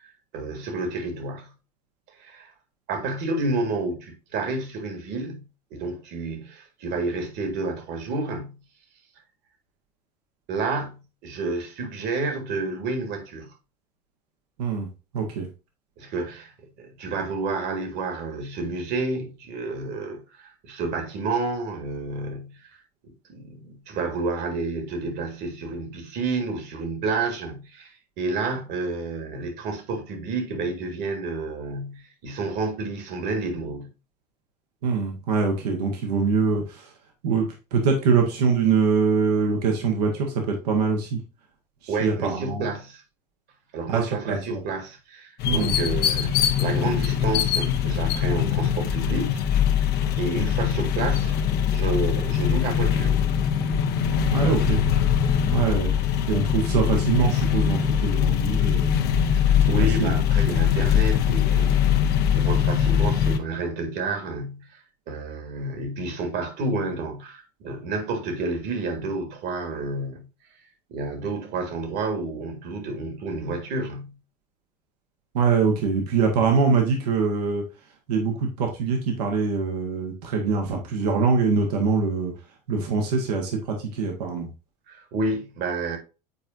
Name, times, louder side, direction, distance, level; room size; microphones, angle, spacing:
voice 1, 0.0-1.5 2.1-2.5 2.9-8.6 10.5-13.5 16.0-22.8 23.0-33.9 41.9-43.0 43.7-49.5 49.9-53.2 59.3-70.3 70.6-74.2 84.9-86.0, right 3 dB, 55° right, 2.0 m, -30 dB
voice 2, 15.1-15.5 34.8-36.9 37.2-41.2 42.0-42.6 43.9-44.6 45.4-45.7 54.3-54.8 55.5-55.9 56.3-58.9 59.8-60.1 75.3-77.6 78.1-82.3 82.7-84.5, right 5 dB, 75° right, 1.4 m, -23 dB
sound 1, 45.4-63.4, left 8 dB, 50° left, 1.0 m, -22 dB
8.4 x 4.5 x 2.6 m
hypercardioid pair, 75°, 21 cm